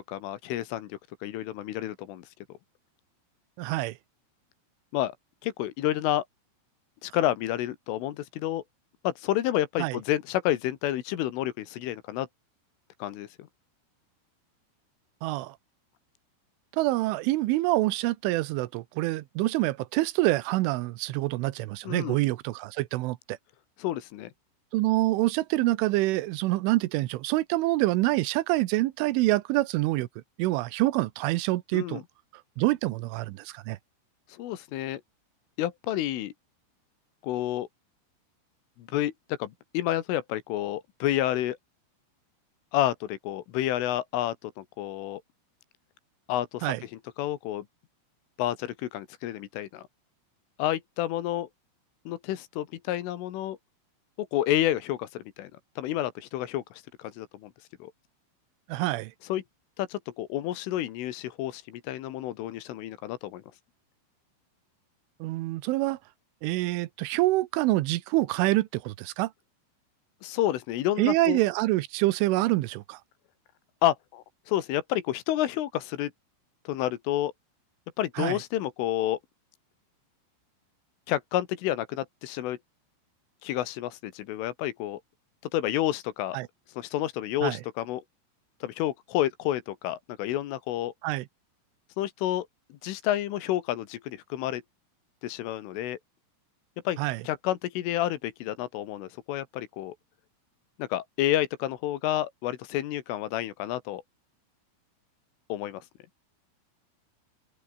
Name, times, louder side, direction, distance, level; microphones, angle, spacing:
voice 1, 0.0-2.3 4.9-5.2 5.4-6.2 7.0-8.6 9.0-12.3 13.0-13.4 21.9-22.2 23.8-24.3 31.7-32.0 34.3-35.0 35.6-36.3 37.2-37.7 38.8-41.6 42.7-45.2 46.3-47.7 48.4-49.8 50.6-51.5 52.1-53.6 54.2-55.5 55.8-57.9 59.2-59.4 59.8-63.4 70.2-71.4 73.8-76.1 76.7-77.3 78.0-79.2 81.1-82.6 83.4-85.0 85.5-86.4 86.7-88.0 88.6-90.9 92.0-92.5 92.8-94.6 95.2-96.0 96.9-97.0 97.2-100.0 100.8-104.0 105.5-105.9, left 13 dB, 75° left, 4.1 m, -30 dB
voice 2, 3.6-4.0 9.8-10.0 15.2-15.6 16.8-23.4 24.7-30.1 30.4-32.0 32.6-33.8 46.6-46.8 58.7-59.1 65.2-66.0 66.4-69.3 71.0-73.0 78.2-78.4 86.3-86.5 87.4-87.6 91.0-91.3 97.0-97.2, right 18 dB, 80° right, 3.3 m, -26 dB
omnidirectional pair, 5.8 m